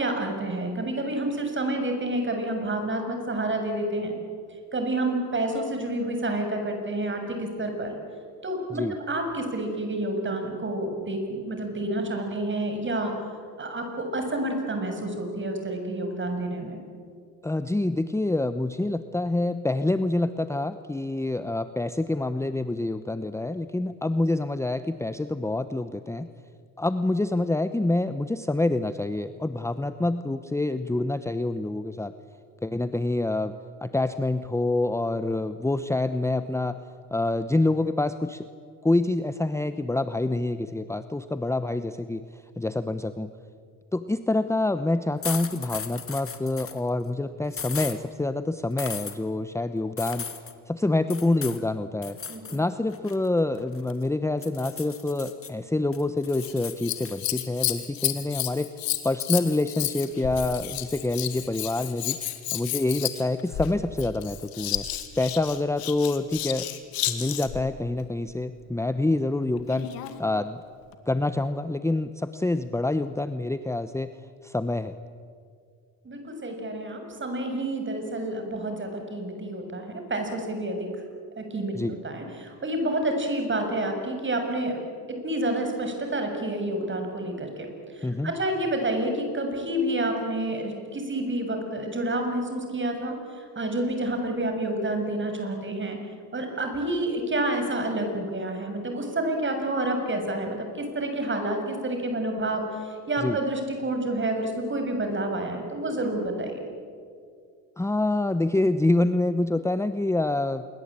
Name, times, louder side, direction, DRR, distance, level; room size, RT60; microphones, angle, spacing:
voice 1, 0.0-4.1 4.7-7.9 8.4-13.1 13.6-16.8 52.3-52.7 76.0-80.9 81.4-84.8 85.1-87.7 88.0-96.0 96.3-106.6, right 1 dB, 35° right, 4 dB, 7.0 m, -29 dB
voice 2, 17.4-26.3 26.8-32.1 32.6-36.8 37.1-38.5 38.8-43.3 43.9-50.3 50.7-52.2 52.5-58.7 59.0-62.2 62.5-64.9 65.2-66.7 67.1-70.6 71.1-74.1 74.4-74.9 81.7-82.0 88.0-88.3 103.2-103.4 107.8-110.7, left 2 dB, 10° left, 11 dB, 0.9 m, -26 dB
Cutlery Silverware, 45.2-46.8 47.5-48.0 48.8-49.2 50.0-50.5 51.1-51.6 52.0-52.6 52.9-54.0 54.4-55.5 55.9-57.2, left 6 dB, 40° left, 2.4 m, -36 dB
Scissors, 56.3-67.7 69.6-70.2 70.9-71.0, left 13 dB, 85° left, 2.3 m, -32 dB
27.0 x 23.0 x 8.9 m, 2.2 s
cardioid pair, 90°, 35 cm